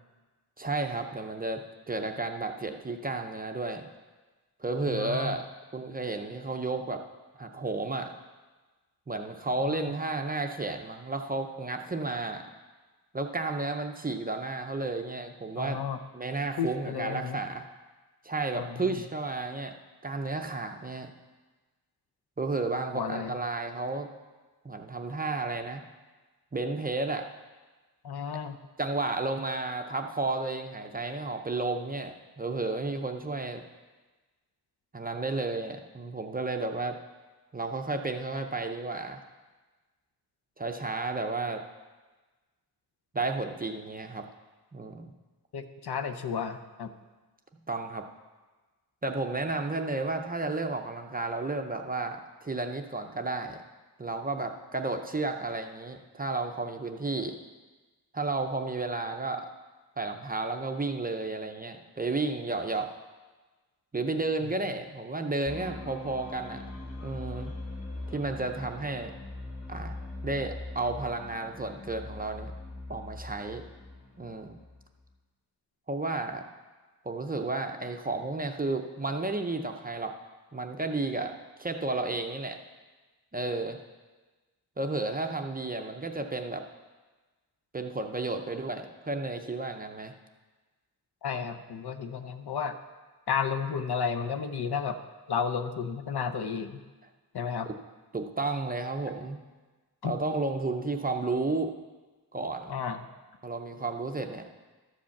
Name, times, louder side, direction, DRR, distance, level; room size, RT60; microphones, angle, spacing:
voice 1, 0.6-3.9 4.6-5.5 5.7-7.0 7.3-8.1 9.1-12.4 13.1-15.8 16.1-17.6 18.2-19.7 20.0-21.1 22.4-24.1 24.6-25.8 26.5-27.2 28.8-33.6 34.9-37.0 37.5-39.2 40.6-41.6 43.1-44.3 44.7-45.1 47.7-48.0 49.0-53.6 54.0-57.4 58.1-59.5 60.0-62.9 63.9-66.6 67.0-67.5 68.1-69.1 69.7-70.0 70.2-72.5 72.9-73.6 74.2-74.6 75.9-76.4 77.0-80.1 80.5-82.6 83.3-83.8 84.8-86.6 87.7-90.1 97.7-97.8 98.1-99.4 100.0-101.7 102.3-102.7 103.4-104.5, right 3 dB, 20° right, 5 dB, 0.5 m, -32 dB
voice 2, 4.8-5.4 9.6-9.8 15.6-16.0 16.6-17.4 18.5-19.0 22.9-23.4 28.0-28.6 45.5-46.9 91.2-92.8 93.3-95.0 95.3-96.8 97.3-97.7 100.0-100.1 102.7-103.1, left 6 dB, 70° left, 8 dB, 0.8 m, -32 dB
sound 1, 65.5-75.1, left 2 dB, 40° left, 1.9 m, -41 dB
12.5 x 5.1 x 7.0 m, 1.3 s
wide cardioid pair, 170°, 40 cm